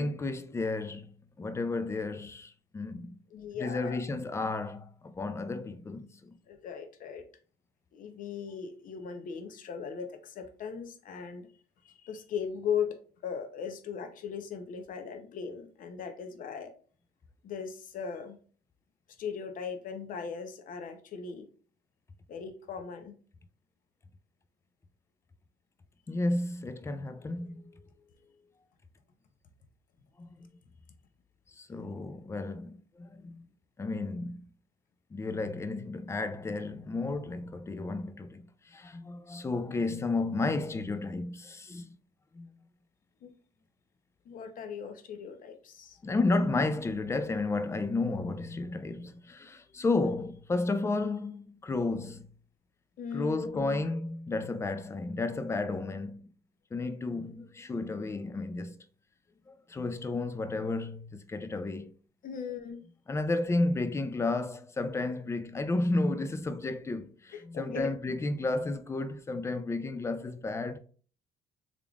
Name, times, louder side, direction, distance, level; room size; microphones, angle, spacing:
voice 1, 0.0-3.2 3.6-6.3 26.1-27.9 30.2-30.5 31.6-33.5 33.8-34.5 35.1-41.9 42.3-42.6 46.0-52.3 53.1-56.3 56.7-58.8 59.5-61.9 63.1-70.8, left 2 dB, 15° left, 0.3 m, -32 dB
voice 2, 3.3-4.0 6.5-7.2 7.9-11.5 11.8-16.7 17.4-18.4 19.2-21.5 22.3-23.2 43.2-43.3 44.2-46.0 50.0-50.1 53.0-53.9 62.2-62.9 67.3-67.9, left 7 dB, 55° left, 0.7 m, -38 dB
3.5 x 3.5 x 2.3 m
cardioid pair, 110°, 17 cm